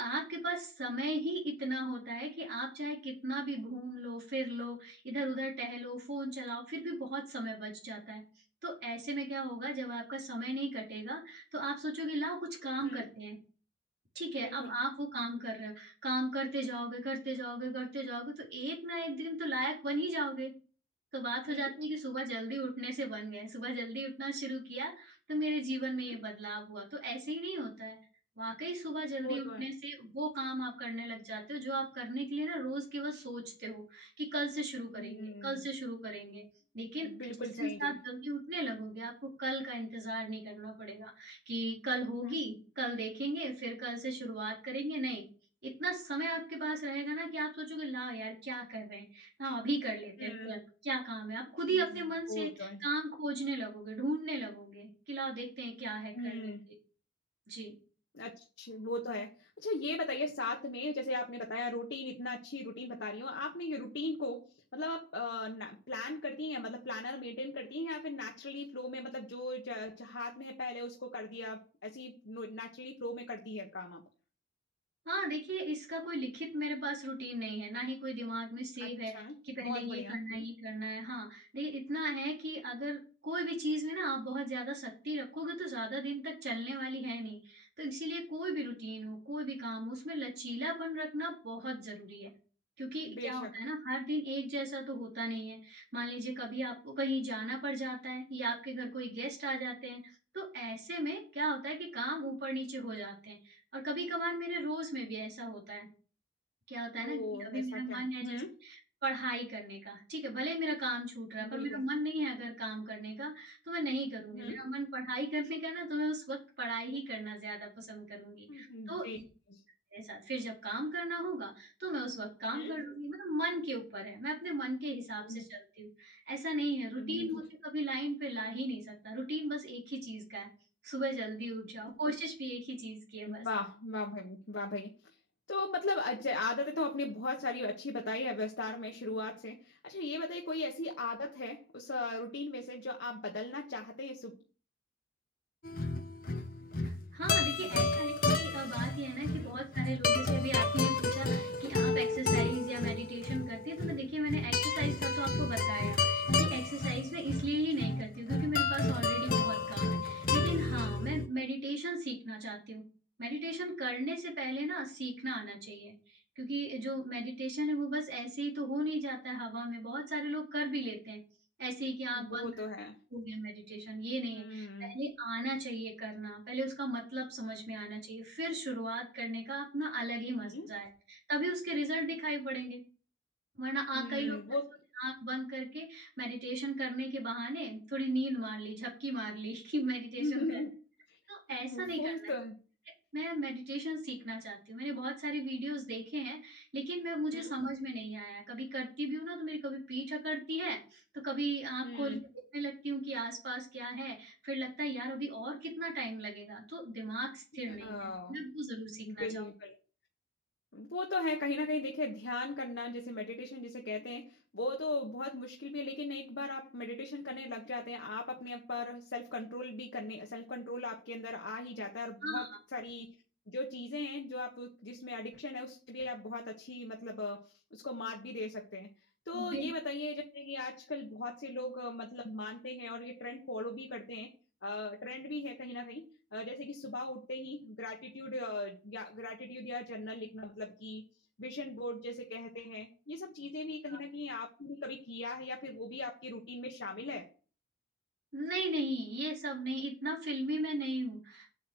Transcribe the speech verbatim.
आपके पास समय ही इतना होता है कि आप चाहे कितना भी घूम लो, फिर लो, इधर-उधर टहलो, फ़ोन चलाओ, फिर भी बहुत समय बच जाता है। तो ऐसे में क्या होगा जब आपका समय नहीं कटेगा, तो आप सोचोगे लाओ कुछ काम हुँ, करते हैं। ठीक है, अब आप वो काम कर रहे हो, काम करते जाओगे, करते जाओगे, करते जाओगे तो एक ना एक दिन तो लायक बन ही जाओगे। तो बात हो जी, जाती है कि सुबह जल्दी उठने से बन गए, सुबह जल्दी उठना शुरू किया, तो मेरे जीवन में ये बदलाव हुआ। तो ऐसे ही नहीं होता है, वाक़ई सुबह वो जल्दी तो है। उठने से वो काम आप करने लग जाते हो, जो आप करने के लिए ना रोज़ केवल सोचते हो, कि कल से शुरू करेंगे, कल हुँ, से शुरू करेंगे। लेकिन बिल्कुल जिस दिन सही से आप जी। जल्दी उठने लगोगे, आपको कल का इंतज़ार नहीं करना पड़ेगा, कि कल हुँ, होगी, कल देखेंगे, फिर कल से शुरुआत करेंगे, नहीं। इतना समय आपके पास रहेगा ना कि आप सोचोगे लाओ यार क्या कर रहे हैं? हाँ, अभी कर लेते हैं तुरंत, हुँ, क्या काम है? आप खुद ही अपने मन वो से तो है। काम खोजने लगोगे, ढूँढने लगोगे कि लाओ देखते हैं क्या है, कर हुँ। लेते हैं। जी। अच्छा, वो तो है। अच्छा ये बताइए साथ में जैसे आपने बताया रूटीन इतना अच्छी रूटीन बता रही हो, आपने ये रूटीन को मतलब आप अ, ना प्लान करती हैं मतलब प्लानर मेंटेन करती हैं या फिर नेचुरली फ्लो में मतलब जो च च हाथ में है पहले उसको कर दिया, ऐसे ही नो नेचुरली फ्लो में करती है काम आप? हाँ, देखिए इसका कोई लिखित मेरे पास रूटीन नहीं है, ना ही कोई दिमाग में सेव है अच्छा, कि पहले बहुत ये बढ़िया। करना है, हुँ, ये करना है। हाँ, देखिए इतना है कि अगर कोई भी चीज़ में ना आप बहुत ज़्यादा सख्ती रखोगे तो ज़्यादा दिन तक चलने वाली है नहीं। तो इसीलिए कोई भी रूटीन हो, कोई भी काम हो, उसमें लचीलापन रखना बहुत ज़रूरी है। क्योंकि क्या होता बेशक। है ना, हर दिन एक जैसा तो होता नहीं है। मान लीजिए कभी आपको कहीं जाना पड़ जाता है या आपके घर कोई गेस्ट आ जाते हैं, तो ऐसे में क्या होता है कि काम ऊपर-नीचे हो जाते हैं। और कभी-कभार मेरे रोज़ में भी ऐसा होता है। क्या होता है ना कि ओह! अभी ऐसा मेरा क्या? मन है हुँ, जैसे पढ़ाई करने का, ठीक है? भले ही मेरा काम छूट रहा है, पर मेरा बिल्कुल। मन नहीं है अगर काम करने का, तो मैं नहीं करूँगी। हुँ, मेरा मन पढ़ाई करने का ना, तो मैं उस वक़्त पढ़ाई ही करना ज़्यादा पसंद करूँगी। हुँ, हुँ, तो जी। मेरे साथ फिर जब काम करना होगा, तो मैं उस वक़्त काम हुँ, कर लूँगी। मतलब मन के ऊपर है, मैं अपने मन के हिसाब से हुँ, चलती हूँ। ऐसा नहीं है, रूटीन हुँ, मुझे कभी लाइन पे ला ही नहीं सकता। रूटीन बस एक ही चीज़ का है, सुबह जल्दी उठ जाओ, कोशिश भी एक ही चीज़ की है बस। वाह! वाह भई वाह भई! तो मतलब अच आदतें तो आपने बहुत सारी अच्छी बताई है विस्तार में शुरुआत से। अच्छा ये बताइए कोई ऐसी आदत है उस अ, रूटीन में से जो आप बदलना चाहते हैं सुब हाँ, देखिए ऐसा है कि अ, बात ये है ना कि बहुत सारे लोग जैसे अभी आपने पूछा कि आप एक्सरसाइज़ या मेडिटेशन करती हैं, तो मैं देखिए मैंने एक्सरसाइज़ का तो आपको बताया कि एक्सरसाइज़ मैं इसलिए ही नहीं करती हूँ क्योंकि मेरे पास ऑलरेडी बहुत काम है। लेकिन हाँ, मैं मेडिटेशन सीखना चाहती हूँ। मेडिटेशन करने से पहले ना सीखना आना चाहिए, क्योंकि जो मेडिटेशन है वो बस ऐसे ही तो हो नहीं जाता है हवा में, बहुत सारे लोग कर भी लेते हैं, ऐसे ही कि आँख वो बंद तो है। हो गया मेडिटेशन, ये नहीं है। हुँ, पहले आना चाहिए करना, पहले उसका मतलब समझ में आना चाहिए, फिर शुरुआत करने का अपना अलग ही हुँ, मज़ा है, तभी उसके रिज़ल्ट दिखाई पड़ेंगे। वरना अ, कई लोग हुँ, वो कैसे होते हैं आँख बंद करके मेडिटेशन करने के बहाने थोड़ी नींद मार ली, झपकी मार ली कि मेडिटेशन कर रहे हैं, तो ऐसा नहीं वो करना तो है। चाहिए। मैं मेडिटेशन सीखना चाहती हूँ, मैंने बहुत सारे वीडियोज़ देखे हैं, लेकिन मैं मुझे हुँ, समझ में नहीं आया, कभी करती भी हूँ ना तो मेरी कभी पीठ अकड़ती है, तो कभी आँख खोल हुँ, के देखने लगती हूँ कि आस-पास क्या है, फिर लगता है यार अभी और कितना टाइम लगेगा, तो दिमाग स्थिर नहीं है। अ, मैं वो ज़रूर सीखना चाहूँगी। बिल्कुल। वो तो है कहीं न कहीं देखिए ध्यान करना जैसे मेडिटेशन जिसे कहते हैं, वो तो बहुत मुश्किल भी है लेकिन एक बार आप मेडिटेशन करने लग जाते हैं, आप अपने ऊपर सेल्फ कंट्रोल भी करने सेल्फ कंट्रोल आपके अंदर आ ही जाता है और बहुत हाँ, सारी जो चीज़ें हैं, जो आप जिसमें एडिक्शन है उससे भी आप बहुत अच्छी मतलब अ, उसको मात भी दे सकते हैं। तो ये बिल्कुल। बताइए जैसे कि आजकल बहुत से लोग अ, मतलब मानते हैं और ये ट्रेंड फॉलो भी करते हैं। अ, ट्रेंड भी है कहीं न कहीं अ, जैसे कि सुबह उठते ही ग्रैटिट्यूड अ, या ग्रैटिट्यूड या जर्नल लिखना मतलब कि विजन बोर्ड जैसे कहते हैं, ये सब चीज़ें भी कहीं न कहीं आपने भी कभी किया है या फिर वो भी आपके रूटीन में शामिल है? नहीं, नहीं, ये सब नहीं, इतना फ़िल्मी मैं नहीं हूँ।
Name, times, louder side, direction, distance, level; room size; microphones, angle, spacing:
voice 1, 0.0-8.2 8.6-13.4 14.1-20.5 21.1-28.0 28.4-36.4 36.7-37.1 37.6-45.2 45.6-56.5 57.5-57.8 75.1-92.3 92.8-105.9 106.7-119.2 119.9-130.5 130.8-133.5 146.8-162.8 163.2-171.2 171.6-172.5 173.1-182.8 183.6-184.4 185.0-190.5 191.3-192.3 193.1-209.5 222.2-222.5 229.3-229.7 243.9-244.0 248.3-251.5, right 1 dB, 60° right, 4.5 m, -37 dB
voice 2, 14.4-14.7 21.5-21.7 26.0-26.2 29.1-29.6 35.0-35.6 37.0-37.9 42.2-42.4 50.2-50.5 51.7-51.8 52.3-52.8 56.1-56.6 58.1-74.0 78.8-80.5 93.0-93.5 107.0-108.5 111.4-111.8 114.3-114.6 118.5-119.2 119.5-119.6 122.5-122.7 125.2-125.4 127.0-127.3 133.2-135.1 135.5-144.4 147.6-147.9 149.3-149.5 172.1-172.9 174.3-174.9 180.4-180.7 183.9-184.7 190.2-190.8 191.1-191.2 191.5-192.5 197.3-197.5 201.8-202.2 207.5-208.4 208.7-209.8 210.7-222.5 222.7-223.1 223.5-228.9 229.2-234.3 234.6-236.0 236.3-241.0 241.4-247.3, left 2 dB, 80° left, 1.5 m, -38 dB
sound 1, 145.6-161.3, left 3 dB, 50° left, 1.3 m, -32 dB
8.5 x 7.4 x 6.4 m
head